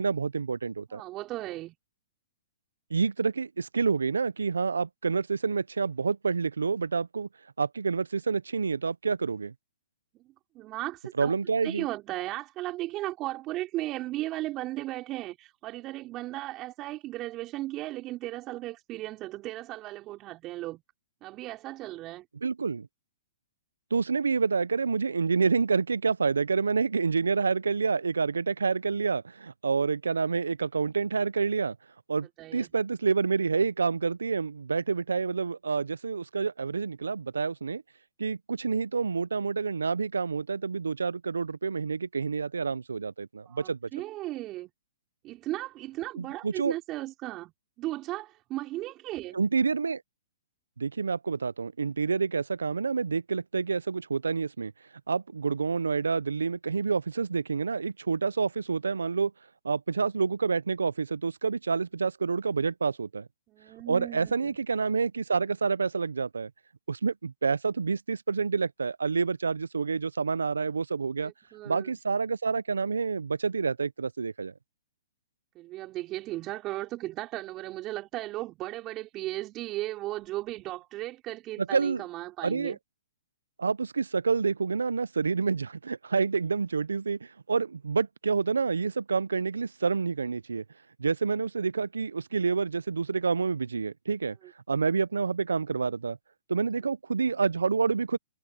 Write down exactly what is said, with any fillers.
ना बहुत इम्पोर्टेंट होता है। हाँ, वो तो है ही। ये एक तरह की स्किल हो गई ना कि हाँ, आप कन्वर्सेशन में अच्छे हैं, आप बहुत पढ़ लिख लो बट आपको आपकी कन्वर्सेशन अच्छी नहीं है तो आप क्या करोगे? मार्क्स तो से सब प्रॉब्लम कुछ तो नहीं आएगी। होता है। आजकल आप देखिए ना कॉर्पोरेट में एमबीए वाले बंदे बैठे हैं और इधर एक बंदा ऐसा है कि ग्रेजुएशन किया है लेकिन तेरह साल का एक्सपीरियंस है, तो तेरह साल वाले को उठाते हैं लोग। अभी ऐसा चल रहा है। बिल्कुल। तो उसने भी ये बताया कह रहे मुझे इंजीनियरिंग करके क्या फ़ायदा है? कह रहे मैंने एक इंजीनियर हायर कर लिया, एक आर्किटेक्ट हायर कर लिया और क्या नाम है एक अकाउंटेंट हायर कर लिया और बताइए। तीस पैंतीस लेबर मेरी है ही काम करती है, बैठे-बिठाए मतलब अ, जैसे उसका जो एवरेज निकला बताया उसने कि कुछ नहीं तो मोटा-मोटा अगर ना भी काम होता है तब भी दो चार करोड़ रुपए महीने के कहीं नहीं जाते, आराम से हो जाता है इतना, बाप बचत-बचत। रे! इतना इतना अब बड़ा सोचो बिज़नेस है उसका? दो चार महीने के? इंटीरियर में देखिए, मैं आपको बताता हूँ, इंटीरियर एक ऐसा काम है ना, हमें देख के लगता है कि ऐसा कुछ होता नहीं है इसमें। आप गुड़गाँव, नोएडा, दिल्ली में कहीं भी ऑफ़िसेज़ देखेंगे ना, एक छोटा-सा ऑफ़िस होता है, मान लो अ, पचास लोगों का बैठने का ऑफ़िस है, तो उसका भी चालीस पचास करोड़ का बजट पास होता है। और ऐसा नहीं है हुँ। कि क्या नाम है कि सारा का सारा पैसा लग जाता है। उसमें पैसा तो बीस तीस परसेंट ही लगता है। अ, लेबर चार्जेस हो गए, जो सामान आ रहा है, वो सब हो गया। बिल्कुल। बाकी सारा का सारा क्या नाम है, बचत ही रहता है एक तरह से देखा जाए। फिर भी आप देखिए तीन चार करोड़ तो कितना टर्नओवर है। मुझे लगता है लोग बड़े-बड़े पीएचडी ये वो जो भी डॉक्टरेट करके इतना नहीं शकल कमा अरे! पाएँगे। आप उसकी शकल देखोगे ना, ना शरीर में जान हाइट एकदम छोटी-सी और बट क्या होता है ना, ये सब काम करने के लिए शर्म नहीं करनी चाहिए। जैसे मैंने उसे देखा कि उसकी लेबर जैसे दूसरे कामों में बिज़ी है, ठीक है? हुँ। अब मैं भी अपना वहाँ पे काम करवा रहा था, तो मैंने देखा वो खुद ही अ, झाड़ू-वाड़ू भी खुद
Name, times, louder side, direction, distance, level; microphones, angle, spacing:
voice 1, 0.0-1.0 2.9-7.3 7.6-9.5 11.2-11.8 22.4-22.9 23.9-31.8 32.1-32.3 32.5-37.8 38.2-43.8 46.2-46.7 49.3-50.0 50.8-54.7 55.1-59.3 59.6-63.3 63.9-66.5 66.9-71.3 71.6-74.5 81.7-82.0 82.4-82.8 83.6-90.6 91.0-94.4 94.7-96.2 96.5-98.2, right 5 dB, 85° right, 0.5 m, -28 dB
voice 2, 0.9-1.7 10.2-11.4 11.6-20.8 21.2-22.2 32.4-32.7 43.5-44.7 45.2-47.5 47.8-49.4 63.5-64.6 71.2-71.9 75.5-82.8, right 16 dB, 30° right, 4.6 m, -36 dB
hypercardioid pair, 130°, 0 cm